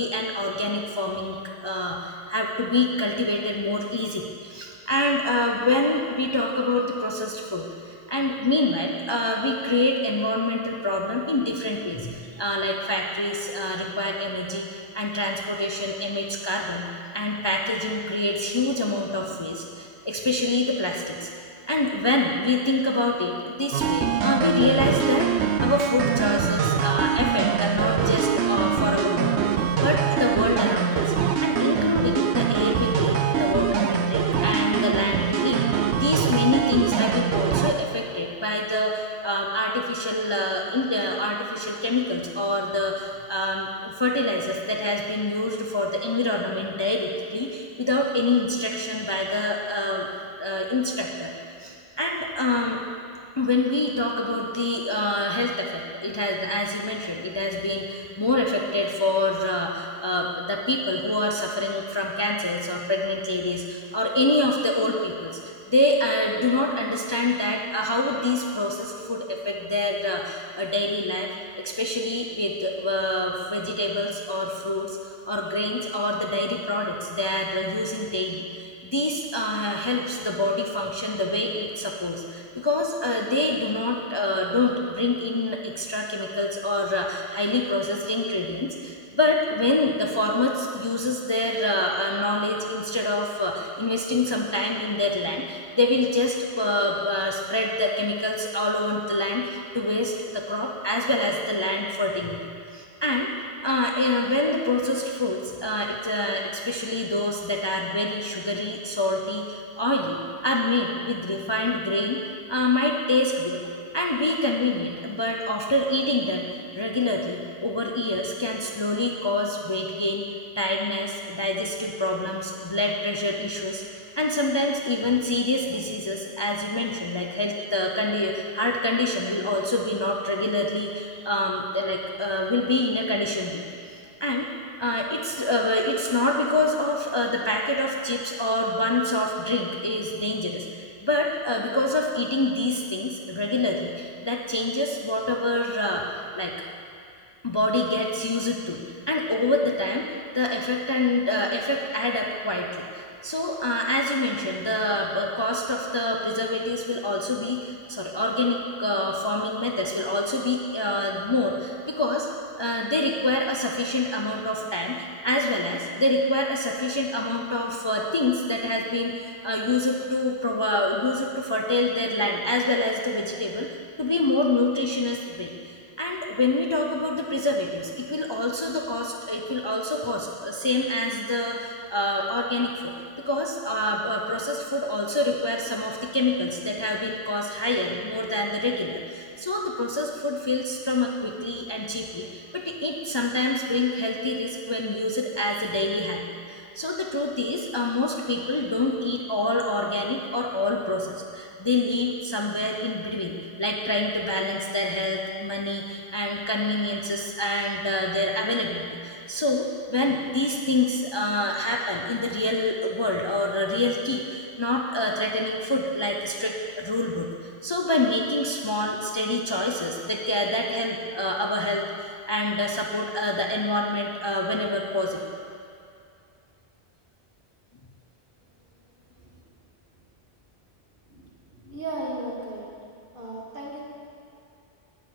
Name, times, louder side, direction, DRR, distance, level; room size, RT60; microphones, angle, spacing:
voice 1, 0.0-21.3 21.7-50.1 50.4-51.3 51.6-52.8 53.4-71.3 71.6-103.3 103.6-112.2 112.5-113.7 113.9-134.5 134.8-146.6 147.4-162.3 162.6-225.3, left 2 dB, 30° left, 0 dB, 0.5 m, -26 dB
sound 1, 23.7-37.7, right 8 dB, 85° right, 0.9 m, -23 dB
voice 2, 231.6-232.7 233.1-233.8, right 2 dB, 55° right, -4 dB, 2.1 m, -34 dB
9.7 x 6.6 x 7.6 m, 2.4 s
omnidirectional pair, 1.1 m